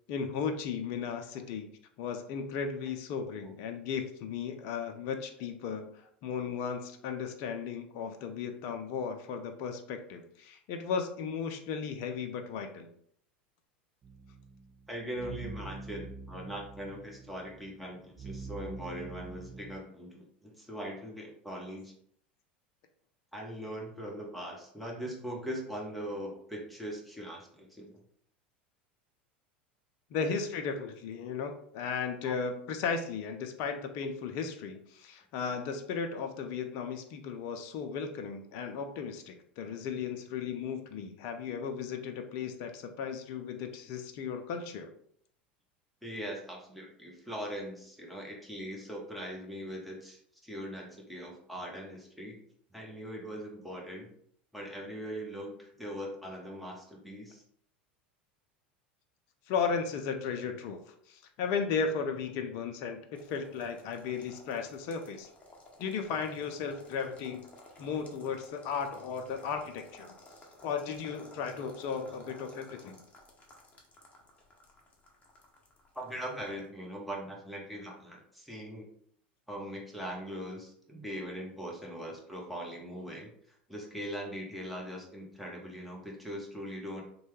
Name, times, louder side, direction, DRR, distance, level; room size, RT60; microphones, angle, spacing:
voice 1, 0.1-1.7 2.0-5.9 6.2-12.9 30.1-44.9 59.5-60.8 61.1-65.3 65.8-67.4 67.8-70.1 70.6-73.0, left 6 dB, 55° left, 6 dB, 0.5 m, -35 dB
sound 1, 14.0-19.8, right 4 dB, 30° right, 0.4 m, -45 dB
voice 2, 14.9-21.9 23.3-27.9 32.2-32.3 46.0-52.4 52.7-54.1 54.5-57.4 75.9-78.9 79.5-83.3 83.7-87.0, equal, ahead, -3 dB, 1.0 m, -41 dB
sound 2, 63.1-76.7, left 1 dB, 25° left, 0.8 m, -56 dB
3.1 x 2.2 x 3.2 m, 0.65 s
hypercardioid pair, 85°, 6 cm